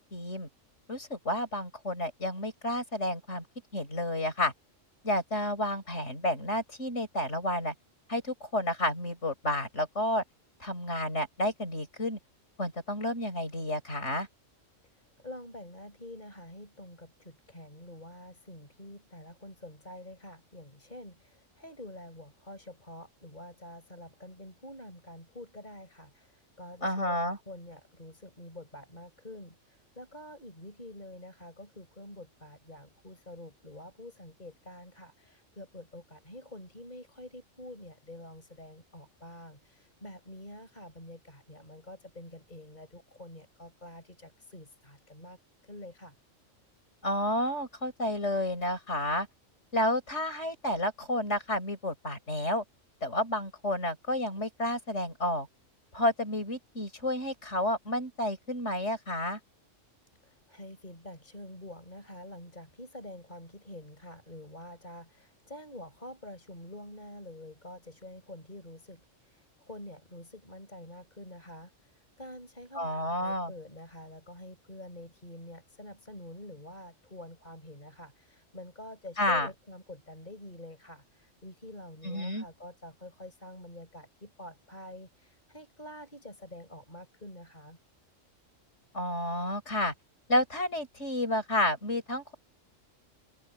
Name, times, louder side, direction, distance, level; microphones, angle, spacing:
voice 1, 0.1-0.5 0.9-3.4 3.7-4.5 5.0-7.7 8.1-10.2 10.6-12.2 12.6-14.3 26.8-27.4 47.0-49.3 49.7-52.6 53.0-55.5 55.9-59.4 72.7-73.5 79.2-79.5 82.0-82.4 88.9-89.9 90.3-92.3, left 1 dB, 60° left, 6.5 m, -30 dB
voice 2, 15.0-45.4 45.6-46.1 60.2-87.8, left 1 dB, 35° left, 5.6 m, -47 dB
omnidirectional pair, 1.3 m